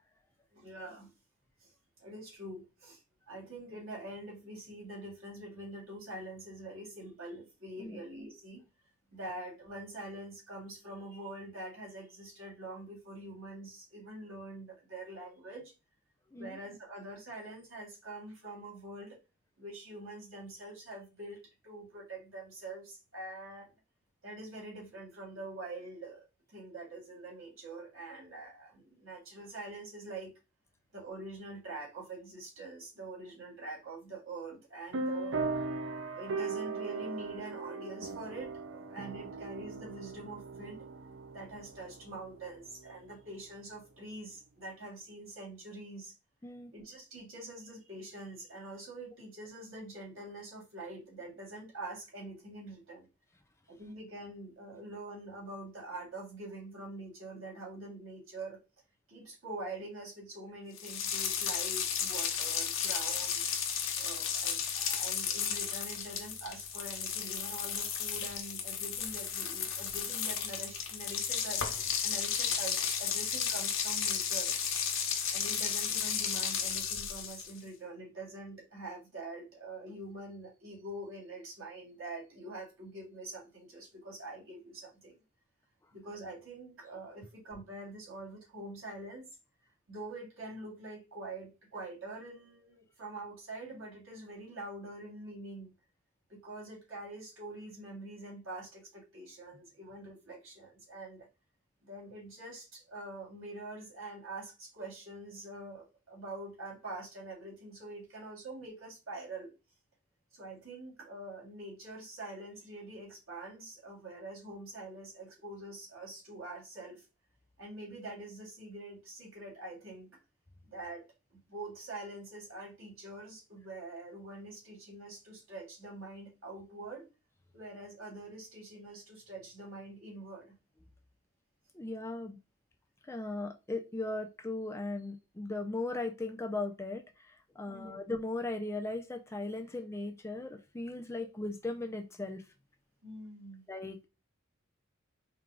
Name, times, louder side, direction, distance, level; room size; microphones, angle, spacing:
voice 1, 0.5-1.1 1.6-1.7 2.0-3.0 3.3-8.6 9.1-15.7 16.3-19.2 19.6-23.7 24.2-30.3 30.9-35.4 36.1-40.9 41.3-46.1 46.7-53.1 53.7-58.6 59.1-63.5 64.0-71.6 72.0-74.5 75.3-85.2 85.9-89.3 89.9-95.7 96.3-101.3 101.8-109.5 110.3-117.0 117.6-120.1 120.6-121.0 121.3-127.1 127.5-130.6 137.7-138.0 143.0-143.6, right 2 dB, 85° right, 2.4 m, -45 dB
sound 1, 34.9-43.0, right 3 dB, 65° right, 0.5 m, -38 dB
sound 2, 60.8-77.6, left 7 dB, 75° left, 1.0 m, -33 dB
voice 2, 131.7-132.4 133.1-142.4 143.7-144.1, left 2 dB, 15° left, 0.4 m, -38 dB
4.6 x 2.3 x 3.7 m
head